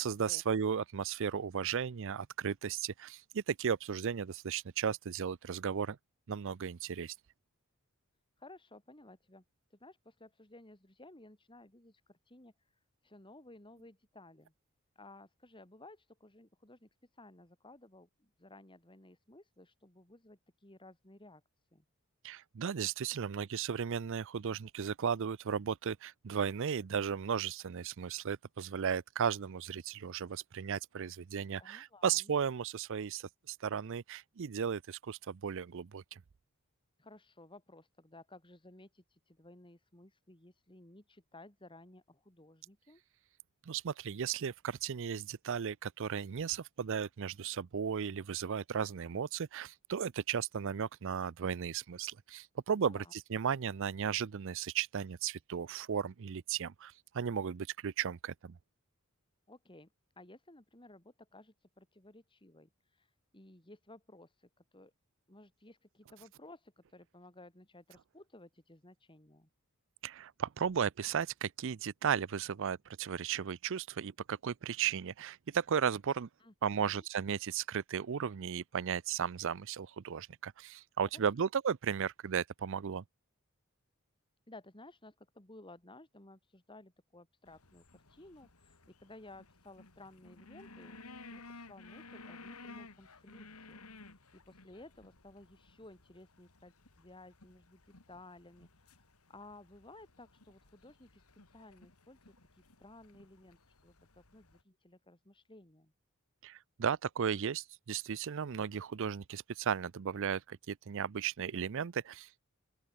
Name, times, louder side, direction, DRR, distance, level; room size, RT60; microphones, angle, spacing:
voice 1, 0.0-6.0 6.3-7.1 22.2-36.2 43.7-58.6 70.0-76.3 76.6-83.0 106.4-112.4, right 7 dB, 60° right, 0.5 m, -35 dB
voice 2, 8.4-9.4 9.7-14.5 15.0-21.4 21.7-21.8 31.6-32.3 37.0-43.0 52.7-53.1 59.5-64.9 65.3-69.5 76.4-77.0 81.4-81.5 84.5-91.0 91.3-93.8 94.3-99.0 99.3-101.2 101.5-105.9, left 2 dB, 25° left, 3.8 m, -56 dB
sound 1, 87.5-104.6, left 3 dB, 85° left, 3.0 m, -56 dB
open air
head